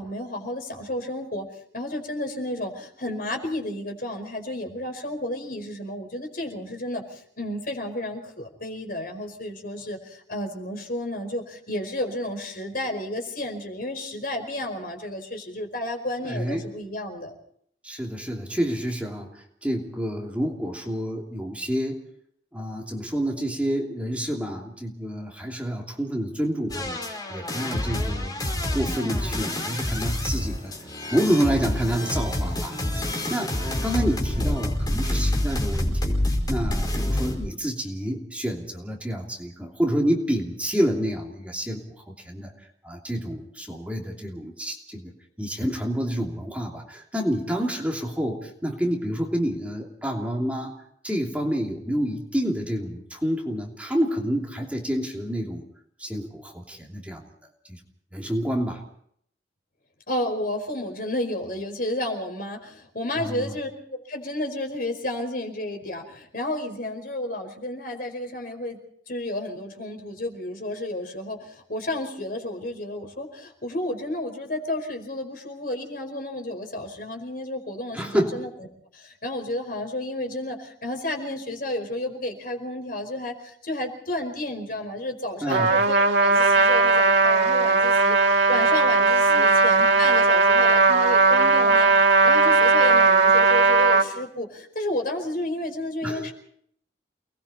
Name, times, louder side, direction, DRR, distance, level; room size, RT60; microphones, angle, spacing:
voice 1, 0.0-1.5 1.7-17.4 60.1-68.8 69.1-78.5 78.9-91.9 92.2-96.3, left 1 dB, 50° left, 4 dB, 5.1 m, -32 dB
voice 2, 16.2-16.7 17.8-22.0 22.5-27.0 27.3-28.3 28.7-30.7 31.1-33.5 33.8-36.2 36.5-42.5 42.8-45.1 45.4-50.7 51.0-55.6 56.0-57.3 57.7-57.8 58.1-58.8 63.2-63.6 77.9-78.4 85.4-85.7 89.3-89.5 96.0-96.3, equal, 10° right, -1 dB, 3.0 m, -28 dB
sound 1, 26.7-37.3, left 1 dB, 20° left, 4.9 m, -27 dB
Trumpet, 85.5-94.1, right 3 dB, 75° right, 2.1 m, -18 dB
29.5 x 20.5 x 4.3 m, 0.66 s
head